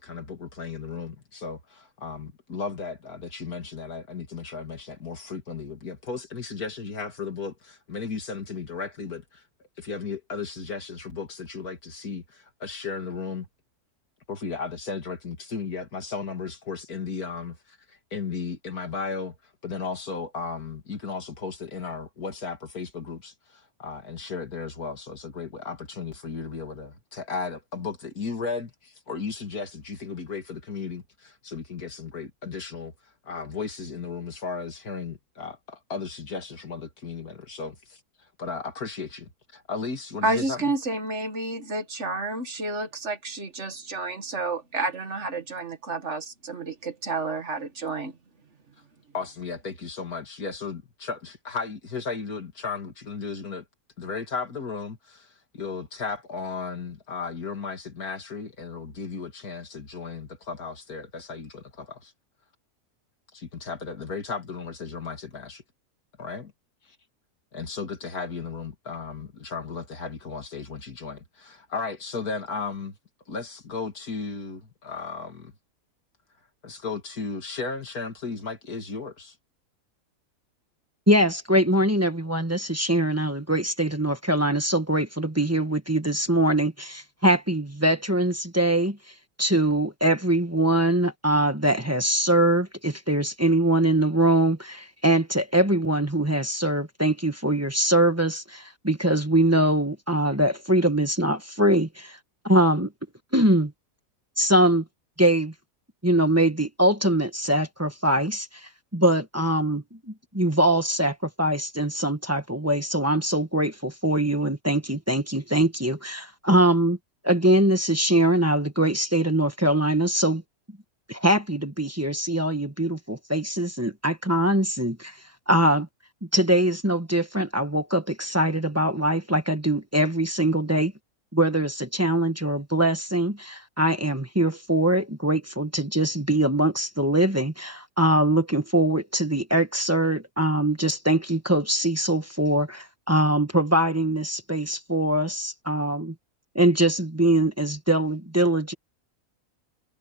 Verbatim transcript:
kind of book we're playing in the room. So um, love that uh, that you mentioned that. I, I need to make sure I mention that more frequently. But yeah, post any suggestions you have for the book. Many of you send them to me directly, but if you have any other suggestions for books that you would like to see us share in the room, or for you to either send it directly to me. Yeah, my cell number is, of course, in the um in the in my bio, but then also um you can also post it in our WhatsApp or Facebook groups uh, and share it there as well. So it's a great way, opportunity for you to be able to to add a, a book that you read or you suggest that you think would be great for the community, so we can get some great additional uh, voices in the room as far as hearing uh, other suggestions from other community members. So, but I appreciate you. Elise, you want to I was say just something? Gonna say maybe the charm. She looks like she just joined, so I don't know how to join the clubhouse. Somebody could tell her how to join. Awesome. Yeah, thank you so much. Yeah, so ch- how you, here's how you do it, Charm. What you're going to do is you're going to, at the very top of the room, you'll tap on uh, Your Mindset Mastery, and it'll give you a chance to join the clubhouse there. That's how you join the clubhouse. So you can tap it at the very top of the room where it says Your Mindset Mastery. All right? And so good to have you in the room, um, Charm. We'd love to have you come on stage once you join. All right, so then um, let's go to... Um, let's go to Sharon. Sharon, please, Mike is yours. Yes, great morning, everyone. This is Sharon out of the great state of North Carolina. So grateful to be here with you this morning. Happy Veterans Day to everyone uh, that has served, if there's anyone in the room, and to everyone who has served. Thank you for your service, because we know uh, that freedom is not free. Um, some gave, you know, made the ultimate sacrifice, but um, you've all sacrificed in some type of way. So I'm so grateful for you, and thank you, thank you, thank you. Um, again, this is Sharon out of the great state of North Carolina. So happy to be here, see all your beautiful faces and icons. And uh, today is no different. I woke up excited about life like I do every single day. Whether it's a challenge or a blessing, I am here for it. Grateful to just be amongst the living. Uh, looking forward to the excerpt. Um, just thank you, Coach Cecil, for um, providing this space for us, um, and just being as dil- diligent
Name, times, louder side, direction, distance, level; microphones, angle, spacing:
voice 1, 0.0-9.4 9.8-13.5 14.3-19.4 19.6-32.9 33.2-40.7 49.1-53.6 54.0-62.1 63.3-65.6 66.2-66.5 67.5-73.0 73.3-75.5 76.6-79.4, left 4 dB, 90° left, 3.1 m, -35 dB
voice 2, 40.2-48.1, right 2 dB, 50° right, 2.1 m, -30 dB
voice 3, 81.1-89.0 89.4-102.2 102.4-102.9 103.3-103.7 104.4-104.8 105.2-105.5 106.0-117.0 117.2-120.4 121.1-125.2 125.5-125.9 126.3-130.9 131.3-146.1 146.5-148.7, right 1 dB, 10° right, 1.5 m, -23 dB
omnidirectional pair, 1.5 m